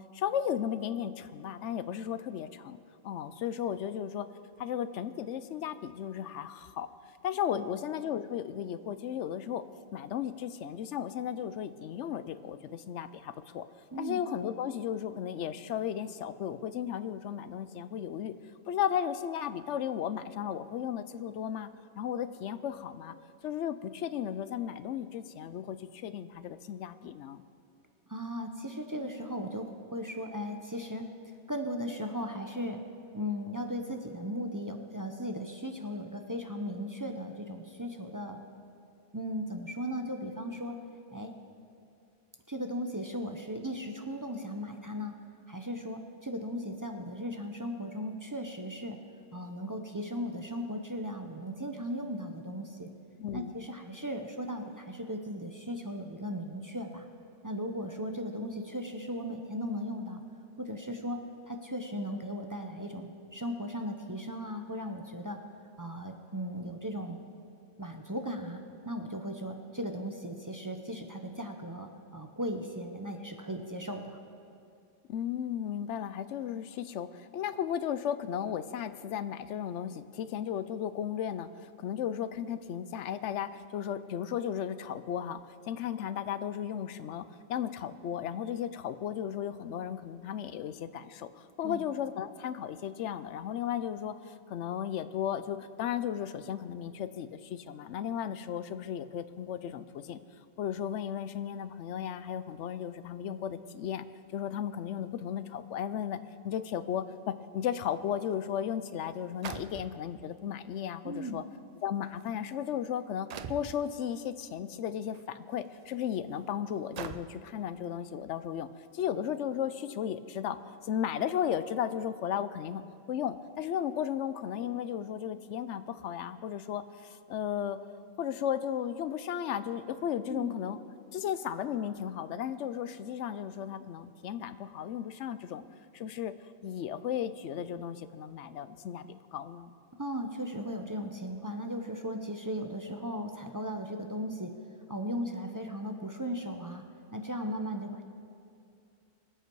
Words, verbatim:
稍微有那么一点点沉吧，但是也不是说特别沉。哦，所以说我觉得就是说它这个整体的性价比就是还好。但是我我现在就是说有一个疑惑，其实有的时候买东西之前，就像我现在就是说已经用了这个，我觉得性价比还不错。但是有很多东西就是说可能也稍微有点小贵，我会经常就是说买东西前会犹豫，不知道它这个性价比到底我买上了我会用的次数多吗？然后我的体验会好吗？所以说这个不确定的时候，在买东西之前如何去确定它这个性价比呢？啊，其实这个时候我就会说，哎，其实更多的时候还是，嗯，要对自己的目的有，呃，自己的需求有一个非常明确的这种需求的，嗯，怎么说呢？就比方说，哎，这个东西是我是一时冲动想买它呢，还是说这个东西在我的日常生活中确实是，呃，能够提升我的生活质量，我能经常用到的东西？那其实还是说到底，还是对自己的需求有一个明确吧。那如果说这个东西确实是我每天都能用到，或者是说它确实能给我带来一种生活上的提升啊，会让我觉得呃嗯有这种满足感啊，那我就会说这个东西其实即使它的价格呃贵一些，那也是可以接受的。嗯，明白了，还就是需求。那会不会就是说，可能我下一次再买这种东西，提前就是做做攻略呢？可能就是说看看评价，哎，大家就是说，比如说就是这个炒锅哈，先看一看大家都是用什么样的炒锅，然后这些炒锅就是说有很多人可能他们也有一些感受，会不会就是说可能参考一些这样的？然后另外就是说可能也多就当然就是首先可能明确自己的需求嘛，那另外的时候是不是也可以通过这种途径，或者说问一问身边的朋友呀，还有很多人就是他们用过的体验，就是说他们可能用的不同的炒锅，哎，问一问你这铁锅不是你这炒锅，就是说用起来就是说哪一点可能你觉得不满意啊，或者说比较麻烦呀，是不是就是说可能多收集一些前期的这些反馈，是不是也能帮助我就是说去判断这个东西我到时候用？其实有的时候就是说需求也知道，买的时候也知道，就是说回来我肯定会用，但是用的过程中可能因为就是说这个体验感不好呀，或者说呃或者说就用不上呀，就会有这种可能。之前想的明明挺好的，但是就是说实际上就是说它可能体验感不好，用不上，这种是不是也会觉得这个东西可能买的性价比不高呢？哦，确实会有这种情况。那就是说其实有的时候采购到的这个东西哦，用起来非常的不顺手啊，那这样慢慢就会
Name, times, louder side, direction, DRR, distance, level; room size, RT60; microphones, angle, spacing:
voice 1, 0.0-2.8 3.0-4.3 4.6-6.9 7.2-9.6 9.9-13.7 14.0-18.3 18.7-21.7 22.0-23.1 23.4-27.4 53.2-53.5 75.1-85.4 85.7-100.2 100.6-104.0 104.3-111.4 111.8-118.7 118.9-120.6 120.8-122.8 123.1-127.8 128.2-130.8 131.1-135.6 135.9-136.3 136.6-139.7, left 9 dB, 75° left, 13 dB, 0.9 m, -35 dB
voice 2, 28.1-31.1 31.5-32.8 33.1-38.4 39.1-40.7 41.1-41.3 42.5-45.2 45.5-49.0 49.3-52.9 53.3-57.1 57.4-60.2 60.6-61.2 61.5-65.4 65.8-67.2 67.8-74.2 91.6-91.8 111.0-111.4 130.3-130.5 140.0-144.5 144.9-146.8 147.1-148.1, equal, 20° right, 4 dB, 0.6 m, -37 dB
sound 1, 108.3-108.4 109.4-110.2 111.2-111.3 112.0-112.3 113.3-113.8 115.1-115.2 115.8-115.9 117.0-117.5, right 8 dB, 65° right, 0.4 m, -42 dB
24.5 x 8.2 x 4.6 m, 2.5 s
omnidirectional pair, 1.2 m